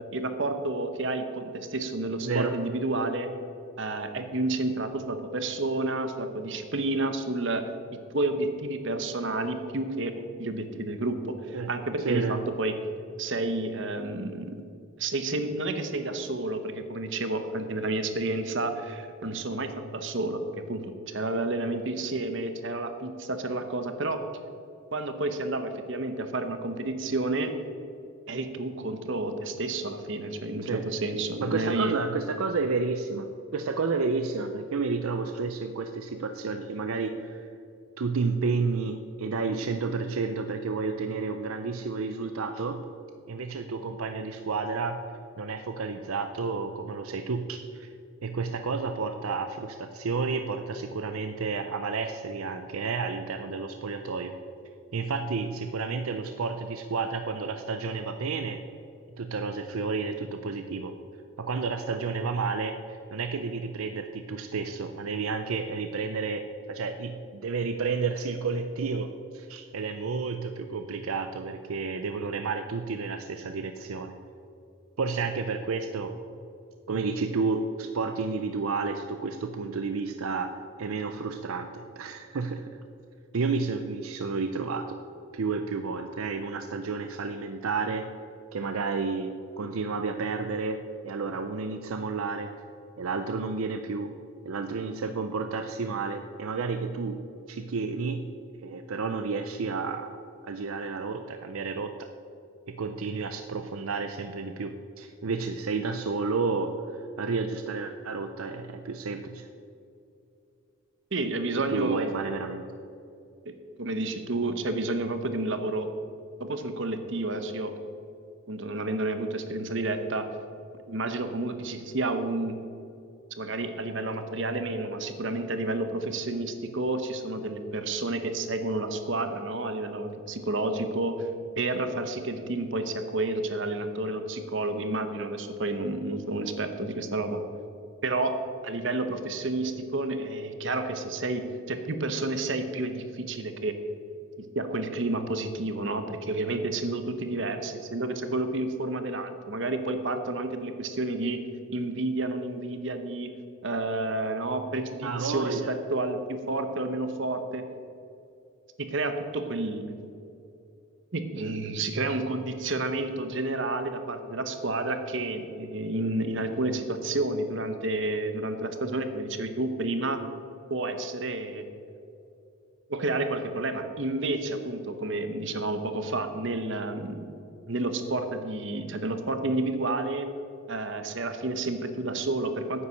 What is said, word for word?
il rapporto che hai con te stesso nello sport Vero. individuale Uh, è più incentrato sulla tua persona, sulla tua disciplina, sui tuoi obiettivi personali più che gli obiettivi del gruppo, anche perché sì. di fatto poi sei, um, sei sem- non è che sei da solo, perché come dicevo anche nella mia esperienza non sono mai stato da solo, perché appunto c'era l'allenamento insieme, c'era la pizza, c'era la cosa, però quando poi si andava effettivamente a fare una competizione eri tu contro te stesso alla fine, cioè in un certo sì. senso. Ma questa, eri... cosa, questa cosa è verissima, questa cosa è verissima, perché io mi ritrovo spesso in queste situazioni che magari tu ti impegni e dai il cento per cento perché vuoi ottenere un grandissimo risultato, invece il tuo compagno di squadra non è focalizzato come lo sei tu. E questa cosa porta a frustrazioni, porta sicuramente a malesseri anche eh, all'interno dello spogliatoio. Infatti sicuramente lo sport di squadra, quando la stagione va bene è tutto rose e fiori ed è tutto positivo, ma quando la stagione va male non è che devi riprenderti tu stesso, ma devi anche riprendere, cioè deve riprendersi il collettivo, ed è molto più complicato perché devono remare tutti nella stessa direzione. Forse anche per questo, come dici tu, sport individuale sotto questo punto di vista è meno frustrante. Io mi, so, mi ci sono ritrovato più e più volte eh, in una stagione fallimentare che magari continuavi a perdere e allora uno inizia a mollare e l'altro non viene più e l'altro inizia a comportarsi male e magari che tu ci tieni eh, però non riesci a, a girare la rotta, a cambiare rotta e continui a sprofondare sempre di più. Invece se sei da solo a riaggiustare la rotta è, è più semplice. Sì, hai bisogno... Lo vuoi fare veramente. Come dici tu, c'è bisogno proprio di un lavoro proprio sul collettivo. Adesso io, appunto, non avendo mai avuto esperienza diretta, immagino comunque che ci sia un, cioè magari a livello amatoriale meno, ma sicuramente a livello professionistico ci sono delle persone che seguono la squadra, no? A livello psicologico, per far sì che il team poi sia coeso, c'è cioè l'allenatore, lo psicologo, immagino, adesso poi non, non sono un esperto di questa roba. Però a livello professionistico è chiaro che se sei, cioè più persone sei, più è difficile che ci sia quel clima positivo, no? Perché ovviamente essendo tutti diversi, essendo che c'è quello più in forma dell'altro, magari poi partono anche delle questioni di invidia, non invidia, di eh, no, precipizio ah, no, rispetto yeah. al più forte o al meno forte. Si crea tutto quel... si crea un condizionamento generale da parte della squadra che in, in alcune situazioni durante, durante la stagione, come dicevi tu prima, può essere può creare qualche problema. Invece appunto, come dicevamo poco fa, nel, nello sport di, cioè nello sport individuale eh, sei alla fine sempre tu da solo, per quanto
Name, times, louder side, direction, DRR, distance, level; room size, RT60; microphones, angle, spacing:
voice 1, 0.1-3.3 3.8-7.7 8.1-10.1 10.4-12.7 13.2-14.5 15.0-24.2 24.9-27.5 28.3-31.9 111.1-112.1 113.5-115.9 116.4-117.7 118.5-120.3 120.9-122.6 123.4-131.3 131.6-137.4 138.0-143.8 144.4-151.4 151.7-153.3 153.6-157.7 158.8-159.9 161.1-170.2 170.7-171.6 172.9-177.3 177.7-180.3 180.7-182.9, right 2 dB, 60° right, 8 dB, 0.9 m, -30 dB
voice 2, 2.2-2.6 11.5-11.7 12.0-12.4 30.6-30.8 31.4-37.5 38.0-42.8 43.3-45.0 45.4-47.9 48.2-54.4 54.9-58.6 59.2-60.9 61.4-69.1 69.3-74.1 75.0-76.1 76.9-80.5 80.8-82.7 83.3-85.0 85.3-88.1 88.5-89.3 89.6-92.5 93.0-94.1 94.5-98.3 98.6-100.2 100.4-101.9 102.7-109.5 111.7-112.7 155.0-155.7, right 4 dB, 80° right, 7 dB, 0.5 m, -31 dB
9.5 x 8.5 x 6.3 m, 2.6 s
head